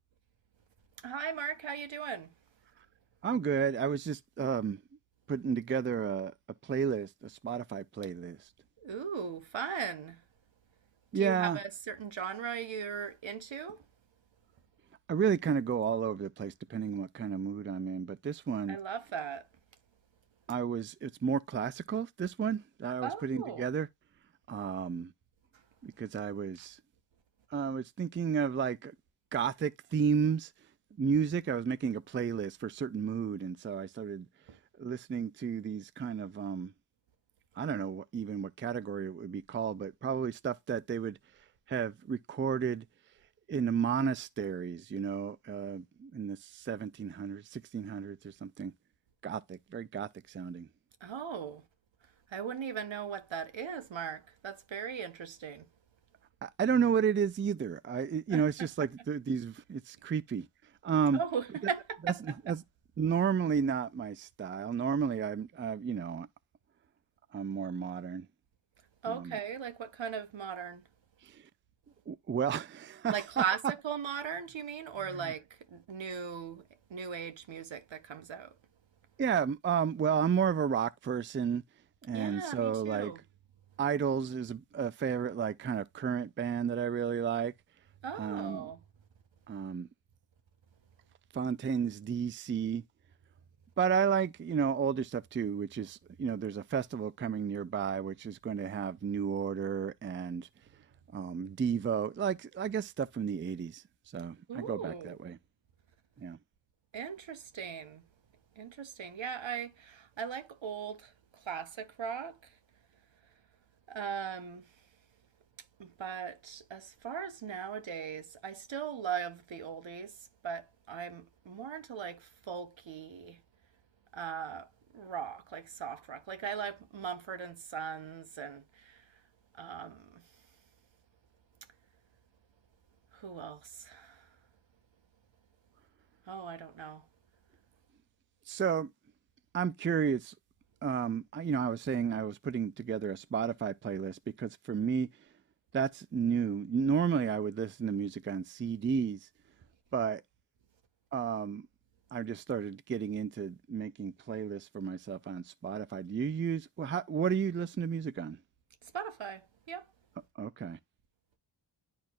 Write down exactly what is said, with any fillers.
Hi, Mark. How you doing? I'm good. I was just um, putting together a, a playlist, a Spotify playlist. Ooh, fun. Do you have Yeah, a certain genre you're into? I really kind of go all over the place depending on what kind of mood I'm in. But this I one, love that. I was, it's more classical, this one that I was putting Oh, together, um, because I was, I was thinking of like gothic themes music. I was making a playlist for a certain mood. And so I started listening to these kind of, um, I don't know what, even what category it would be called, but probably stuff that they would have recorded in the monasteries, you know, uh, in the seventeen hundreds, sixteen hundreds or something. Gothic, very Gothic sounding. oh, I wouldn't even know what that is, Mark. That's very interesting. I, I don't know what it is either. I, you know, it's just like th these, it's creepy. Um, Oh, but that, that's that's normally not my style. Normally, I'm, uh, you know, I'm more modern. Um, okay. Like what kind of modern? well, Like classical modern, do you mean? Or like new new age music that comes out? Yeah, um, well, I'm more of a rock person, and Yeah, me so too. like Idols is a, a favorite, like kind of current band that I really like. Um, Oh, um, Fontaines D C, but I like, you know, older stuff too, which is, you know, there's a festival coming nearby which is going to have New Order and um, Devo, like I guess stuff from the eighties. So I go back that ooh. way. Yeah. Interesting. Interesting. Yeah, I I like old classic rock. Um, but as far as nowadays, I still love the oldies, but I'm more into like folky uh rock, like soft rock. Like I like Mumford and Sons and um who else? Oh, I don't know. So I'm curious. Um, I- you know, I was saying I was putting together a Spotify playlist because for me, that's new. Normally, I would listen to music on C Ds, but um, I just started getting into making playlists for myself on Spotify. Do you use, well, how, what do you listen to music on? Spotify. Yep. O- Okay.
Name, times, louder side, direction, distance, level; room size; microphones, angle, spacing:
voice 1, 1.0-2.3 8.8-10.2 11.1-13.8 18.7-19.5 23.0-23.7 26.6-26.7 34.5-34.6 51.0-51.6 52.3-55.7 58.3-58.9 61.1-62.6 69.0-70.8 73.1-78.6 82.1-83.2 88.0-88.8 104.5-105.2 106.9-108.0 108.6-112.4 113.9-114.7 115.8-120.2 120.4-123.4 124.1-129.0 129.6-130.2 133.1-134.3 136.3-137.1 158.8-159.9, right 7 dB, 75° right, 1.0 m, -39 dB
voice 2, 3.2-4.8 5.3-6.3 6.6-8.5 11.1-11.6 15.1-18.8 20.5-23.9 24.5-25.1 25.8-26.8 27.5-28.9 29.3-30.5 31.0-34.3 34.8-36.7 37.6-41.2 41.7-42.8 43.5-48.7 49.2-50.7 56.4-60.5 60.8-61.2 62.0-62.1 62.5-62.6 63.0-66.3 67.3-68.3 69.1-69.4 71.2-71.4 72.1-73.4 75.2-75.3 79.2-81.6 82.0-83.1 83.8-87.5 88.2-88.7 89.5-89.9 91.3-92.8 93.8-100.5 101.1-103.8 104.1-105.4 106.2-106.4 138.5-138.9 139.5-140.3 140.8-145.1 145.7-149.2 149.9-150.2 151.1-151.7 152.1-158.4 160.4-160.8, right 7 dB, 30° right, 0.4 m, -32 dB
10.5 x 4.4 x 2.3 m
cardioid pair, 65°, 46 cm